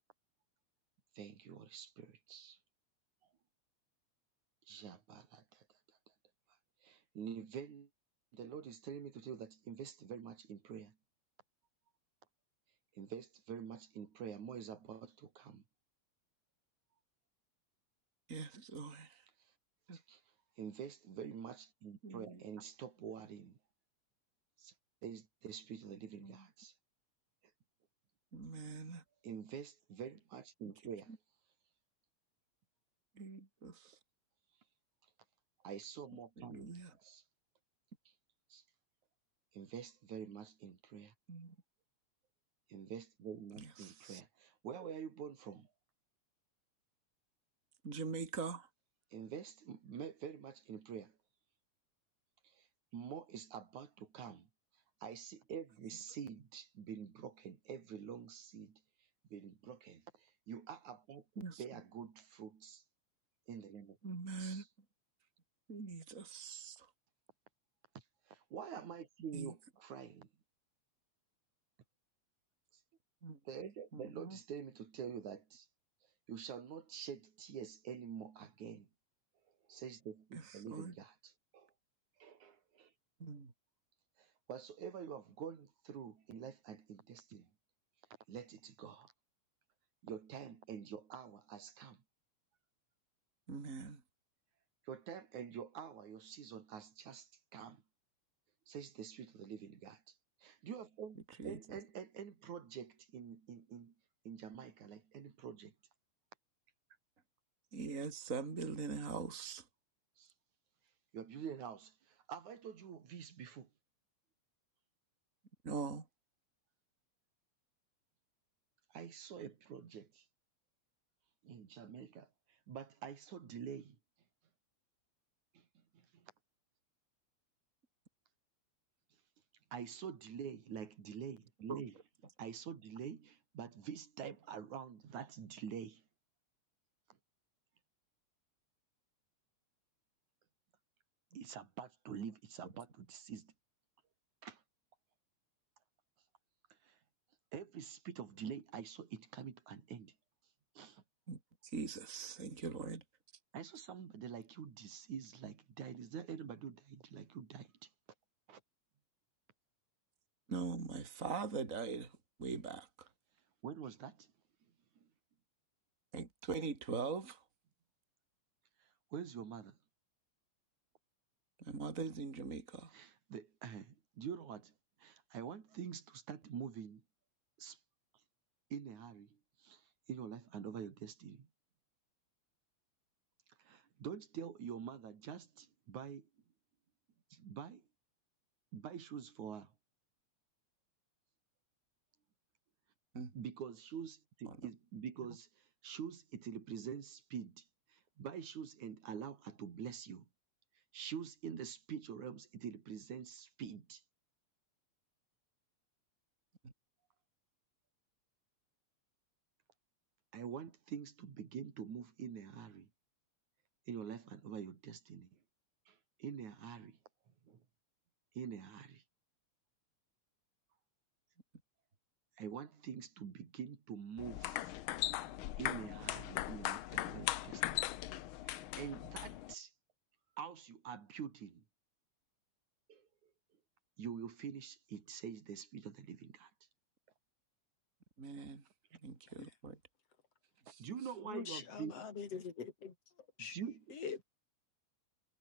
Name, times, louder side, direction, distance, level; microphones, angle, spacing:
voice 1, 1.2-2.6 4.7-5.6 6.8-7.9 8.3-10.9 13.0-15.6 19.9-20.2 20.6-23.6 24.6-24.7 25.0-26.7 29.2-31.1 35.6-37.2 38.5-38.6 39.5-41.1 42.7-45.7 49.1-51.1 52.6-52.7 52.9-54.5 55.0-58.8 59.3-62.8 63.5-64.0 64.4-64.6 68.3-70.3 73.5-75.7 76.3-78.9 79.7-81.7 82.2-82.9 84.2-87.5 88.3-89.1 90.0-92.0 94.9-97.8 98.7-100.0 100.4-101.2 101.4-103.9 104.3-105.7 110.2-110.3 111.1-113.7 118.9-120.2 121.4-122.3 122.7-124.0 126.1-126.2 129.7-131.9 132.4-136.0 141.4-143.5 144.4-144.6 146.8-147.0 147.5-150.1 150.8-151.0 153.5-157.9 158.5-158.6 163.6-164.3 169.1-169.8 172.9-174.7 175.0-177.0 177.6-177.8 178.7-179.3 179.6-179.8 180.1-181.5 183.6-186.3 187.3-187.8 188.7-189.7 193.3-195.5 195.8-197.6 197.9-200.3 200.9-204.0 210.3-212.9 213.9-215.3 215.9-217.0 217.5-217.6 218.4-219.0 222.4-224.8 225.6-227.9 228.4-229.7 230.4-231.6 232.9-233.1 234.0-236.5 240.8-241.9 243.5-243.7, right 8 dB, 85° right, 4.0 m, -47 dB
voice 2, 18.3-19.3 19.9-20.0 22.0-22.4 26.2-26.5 28.3-29.0 31.1-31.2 33.1-34.0 36.4-37.0 41.3-41.5 43.6-44.2 47.8-48.7 61.4-61.8 64.0-64.7 65.7-66.9 69.3-69.5 73.2-73.4 73.9-74.4 80.3-81.0 83.2-83.5 93.5-94.0 101.1-101.6 107.7-109.7 115.6-116.1 131.7-131.8 142.6-142.7 151.3-153.0 160.5-163.1 166.1-167.4 171.6-172.9 193.1-193.3 194.5-194.7 206.6-206.7 238.2-238.6 238.9-239.8 240.7-240.9, right 4 dB, 25° right, 3.1 m, -43 dB
sound 1, 224.2-229.5, left 14 dB, 90° left, 1.1 m, -39 dB
voice 3, 241.2-242.9 243.4-243.6 243.9-244.2, left 6 dB, 55° left, 4.3 m, -43 dB
omnidirectional pair, 3.3 m